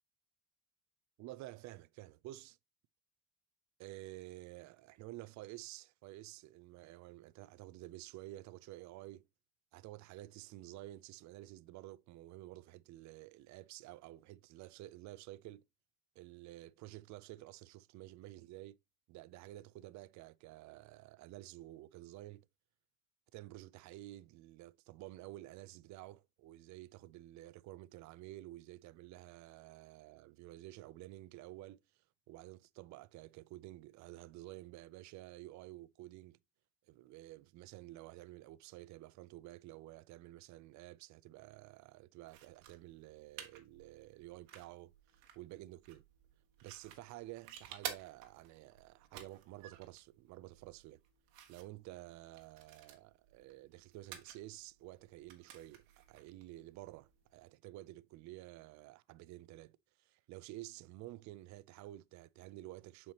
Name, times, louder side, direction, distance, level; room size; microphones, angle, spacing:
voice 1, 1.2-2.6 3.8-9.3 9.7-15.6 16.2-18.8 19.1-22.5 23.3-36.4 36.9-46.0 46.6-51.0 51.5-63.1, right 16 dB, 60° right, 0.5 m, -51 dB
sound 1, 42.2-57.4, right 10 dB, 80° right, 1.5 m, -53 dB
7.5 x 4.5 x 2.8 m
supercardioid pair, 95°, 33 cm